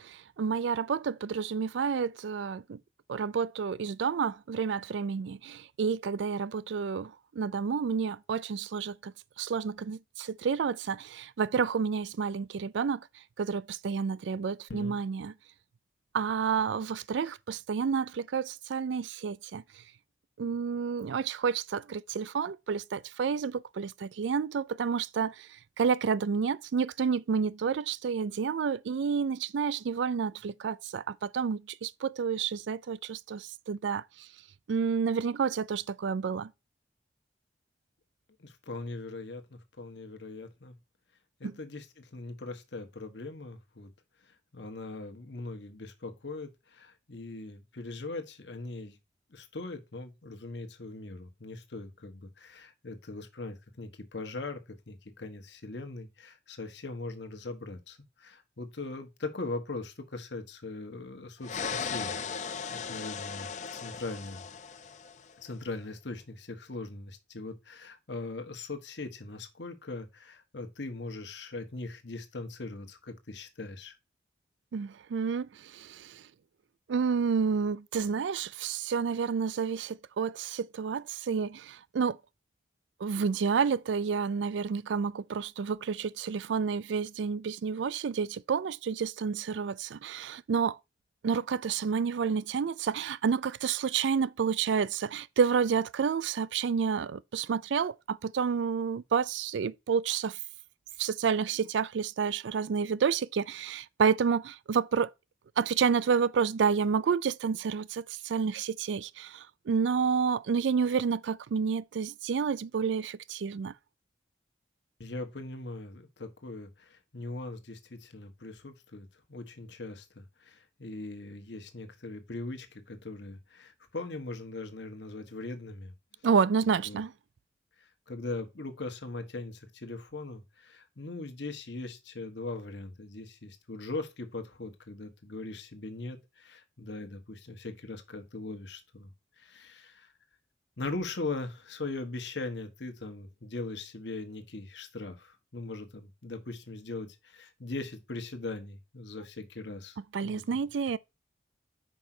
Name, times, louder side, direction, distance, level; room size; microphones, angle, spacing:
voice 1, 0.0-2.8 3.1-9.1 9.4-13.1 13.4-15.3 16.1-19.6 20.4-25.5 25.8-34.0 34.7-36.5 74.7-76.2 76.9-82.2 83.0-90.8 91.2-100.4 101.0-105.1 105.6-113.7 126.2-127.1 150.1-151.0, right 6 dB, 85° right, 0.4 m, -30 dB
voice 2, 38.4-40.8 41.4-43.9 44.2-49.0 49.3-54.6 54.9-64.5 65.4-73.9 115.0-125.9 126.8-127.0 127.8-139.1 139.4-140.1 140.8-150.6, left 2 dB, 80° left, 1.2 m, -40 dB
Descontamination chamber sound effect, 61.4-65.3, left 6 dB, 40° left, 0.4 m, -37 dB
5.3 x 5.0 x 5.9 m
head